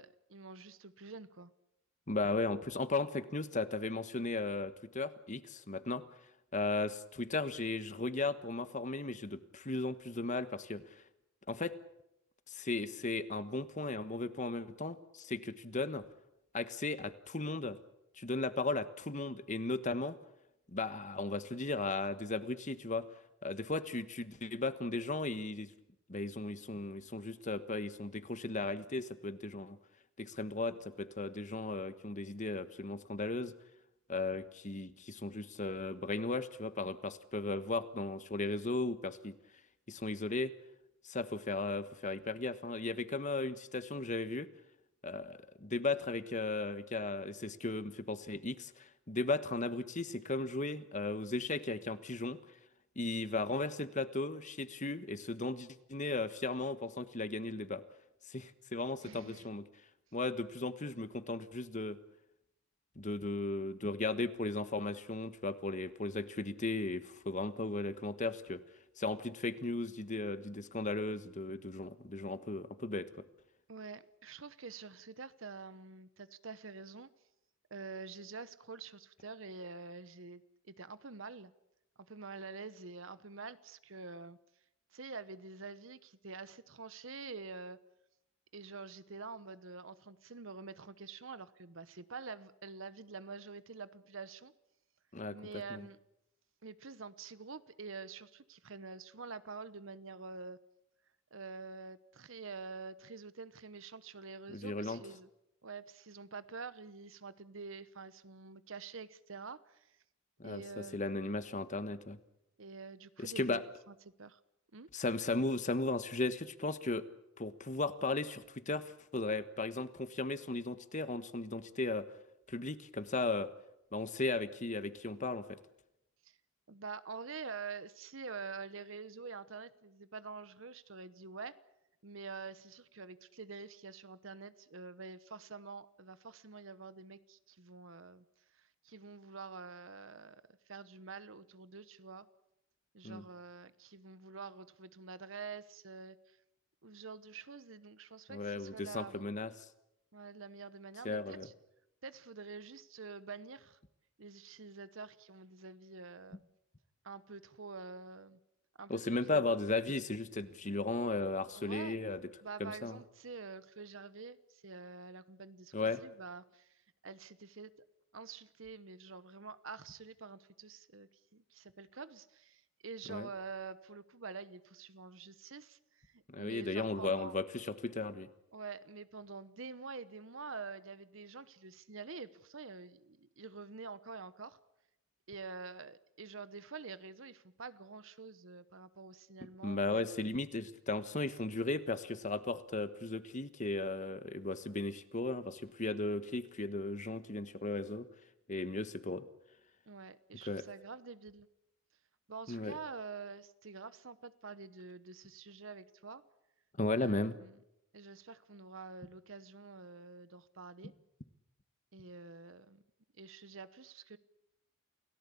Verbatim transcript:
Ils mangent juste aux plus jeunes, quoi. Bah ouais, en plus, en parlant de fake news, t'as- t'avais mentionné euh, Twitter, X maintenant. Euh, Twitter, j'ai, je regarde pour m'informer, mais j'ai de plus en plus de mal parce que, en fait, c'est, c'est un bon point et un mauvais point en même temps. C'est que tu donnes accès à tout le monde. Tu donnes la parole à tout le monde et notamment, bah, on va se le dire, à des abrutis, tu vois. Euh, des fois, tu, tu débats contre des gens et ils, bah, ils ont, ils sont, ils sont juste euh, pas, ils sont décrochés de la réalité. Ça peut être des gens d'extrême droite, ça peut être euh, des gens euh, qui ont des idées absolument scandaleuses, euh, qui, qui sont juste euh, brainwash, tu vois, par, parce qu'ils peuvent voir dans, sur les réseaux ou parce qu'ils ils sont isolés. Ça, faut faire, euh, faut faire hyper gaffe, hein. Il y avait comme euh, une citation que j'avais vue, euh, débattre avec, euh, avec un- et c'est ce que me fait penser X, débattre un abruti, c'est comme jouer euh, aux échecs avec un pigeon. Il va renverser le plateau, chier dessus et se dandiner euh, fièrement en pensant qu'il a gagné le débat. C'est, c'est vraiment cette impression. Donc, moi, de plus en plus, je me contente juste de, de, de, de regarder pour les informations, tu vois, pour les, pour les actualités. Et il faut vraiment pas ouvrir les commentaires parce que c'est rempli de fake news, d'idées, euh, d'idées scandaleuses, de, de gens, des gens un peu, un peu bêtes, quoi. Ouais, je trouve que sur Twitter, t'as, hum, t'as tout à fait raison. Euh, j'ai déjà scroll sur Twitter et euh, j'ai été un peu mal, un peu mal à l'aise et un peu mal parce que, euh, tu sais, il y avait des avis qui étaient assez tranchés et, euh, et genre j'étais là en mode euh, en train de, tu sais, de me remettre en question alors que bah, c'est pas l'av- l'avis de la majorité de la population, Ouais, mais, complètement. euh, mais plus d'un petit groupe et euh, surtout qui prennent euh, souvent la parole de manière euh, euh, très, euh, très hautaine, très méchante sur les réseaux parce Virulente. qu'ils ouais, parce qu'ils ont pas peur, ils sont à tête des, enfin, ils sont cachés, et cetera. Ah, Et, ça, c'est euh, l'anonymat sur Internet, ouais. et euh, du coup, Est-ce que, les gens bah, ont assez peur. Hmm. Ça, me- ça m'ouvre, ça m'ouvre un sujet. Est-ce que tu penses que pour pouvoir parler sur Twitter, faudrait par exemple confirmer son identité, rendre son identité euh, publique, comme ça, euh, bah, on sait avec qui, avec qui on parle en fait. Bah, en vrai, euh, si euh, les réseaux et Internet n'étaient pas dangereux, je t'aurais dit ouais. Mais euh, c'est sûr qu'avec toutes les dérives qu'il y a sur Internet, euh, va y- forcément, va forcément y avoir des mecs qui, qui vont, euh, qui vont vouloir euh, faire du mal autour d'eux, tu vois. Genre, Hmm. euh, qui vont vouloir retrouver ton adresse, euh, ou ce genre de choses. Et donc, je pense pas que ce Ouais, ou soit des la, simples menaces. ouais, la meilleure des manières. Mais Tiens, peut-être, euh, peut-être faudrait juste euh, bannir les utilisateurs qui ont des avis euh, un peu trop, euh, un on peu sait trop même pas avoir des violents. avis, c'est juste être gilurant, euh, Ouais. harcelé, euh, des trucs Bah, comme par ça, exemple, hein. tu sais, euh, Chloé Gervais, c'est euh, la compagne de Ouais, Squeezie, bah, elle s'était fait insulter, mais genre vraiment harcelée par un tweetos euh, qui, qui s'appelle Cobbs. Et genre, ouais. euh, pour le coup, bah là, il est poursuivi en justice. Ah oui, et Mais d'ailleurs, genre on le voit, on le pendant, voit plus sur Twitter, lui. ouais, mais pendant des mois et des mois, euh, il y avait des gens qui le signalaient et pourtant, euh, il il revenait encore et encore. Et, euh, et genre, des fois, les réseaux, ils font pas grand-chose euh, par rapport au signalement. Bah ouais, c'est limite. Et t'as l'impression qu'ils font durer parce que ça rapporte euh, plus de clics et, euh, et bah, c'est bénéfique pour eux, hein, parce que plus il y a de clics, plus il y a de gens qui viennent sur le réseau et mieux c'est pour eux. Ouais, et je Donc trouve ouais, ça grave débile. Bon, en tout ouais, cas, euh, c'était grave sympa de parler de, de ce sujet avec toi. ouais, la même. Euh, et j'espère qu'on aura euh, l'occasion euh, d'en reparler. Et, euh, et je te dis à plus parce que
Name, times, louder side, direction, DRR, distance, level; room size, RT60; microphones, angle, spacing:
voice 1, 0.0-1.5 59.0-59.5 73.7-77.1 77.7-81.5 82.1-84.4 84.9-87.8 88.5-94.5 95.3-96.0 96.6-100.6 101.3-105.3 105.6-109.9 110.4-111.3 112.6-114.4 114.7-114.9 126.7-131.6 132.0-138.2 138.8-140.4 140.7-142.3 142.9-146.2 146.8-149.3 150.1-151.5 152.0-153.8 154.2-156.4 157.0-158.4 158.8-159.5 161.5-162.0 162.4-166.7 167.0-167.7 168.1-177.4 178.5-184.6 185.3-190.0 199.9-201.5 202.3-206.2 207.0-207.6 207.9-210.9 211.9-212.8 213.2-214.2, right 4 dB, 70° right, 16 dB, 1.1 m, -47 dB
voice 2, 2.1-6.0 6.5-10.8 11.5-11.7 12.5-16.0 16.5-17.8 18.2-20.2 20.7-23.0 23.4-25.7 26.1-29.8 30.2-33.5 34.1-39.3 39.9-40.5 41.0-44.5 45.0-52.4 53.0-57.8 58.3-59.7 60.1-62.0 63.0-68.6 69.0-73.1 95.1-95.4 95.7-95.8 104.5-105.0 110.4-112.2 113.2-113.6 114.9-117.0 117.4-118.8 119.1-122.1 122.5-123.5 123.9-125.6 143.0-143.2 148.3-149.7 151.0-151.5 158.9-162.2 162.6-163.0 165.7-166.0 173.1-173.3 176.3-178.3 189.6-198.1 198.5-199.3 200.4-200.6 202.5-202.8 206.8-207.4, left 2 dB, 35° left, 13 dB, 1.3 m, -36 dB
28.5 x 18.0 x 8.5 m, 0.84 s
head